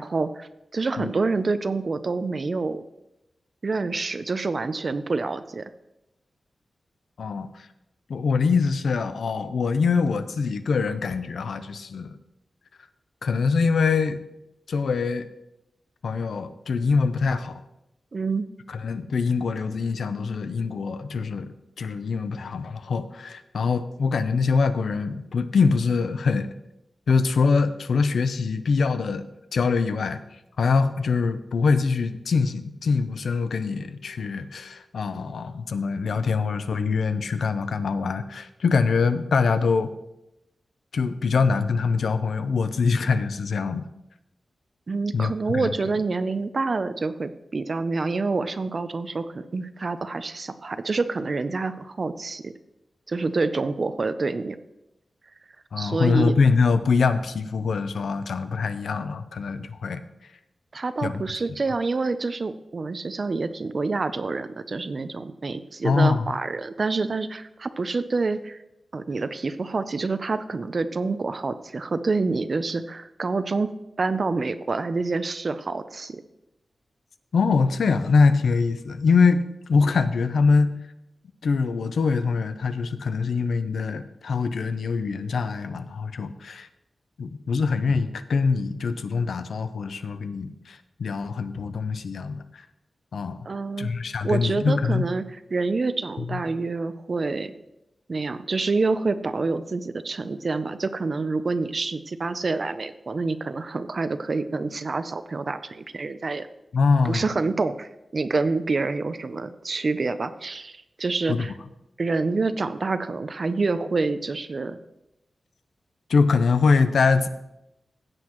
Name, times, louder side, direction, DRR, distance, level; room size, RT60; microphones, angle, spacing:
voice 1, 0.0-2.8 3.6-5.7 18.1-18.4 44.9-52.5 53.1-54.6 55.8-56.3 60.7-68.6 68.9-73.7 74.0-76.2 93.4-93.9 94.2-95.2 95.5-97.6 98.1-106.5 107.0-111.5 112.0-114.8, right 3 dB, 40° right, 12 dB, 0.5 m, -27 dB
voice 2, 7.2-7.7 8.1-12.2 13.2-14.2 14.7-15.3 16.0-17.6 18.8-26.5 27.1-30.2 30.6-39.9 40.9-43.9 45.1-45.7 55.7-60.0 61.0-61.2 65.8-66.3 77.3-79.4 79.7-80.8 81.4-86.7 87.2-92.6 93.1-93.4 93.8-95.0 96.2-96.4 106.7-107.3 111.3-111.5 116.1-117.3, left 4 dB, 85° left, 11 dB, 0.6 m, -23 dB
16.0 x 7.7 x 3.0 m, 0.90 s
wide cardioid pair, 175°, 0 cm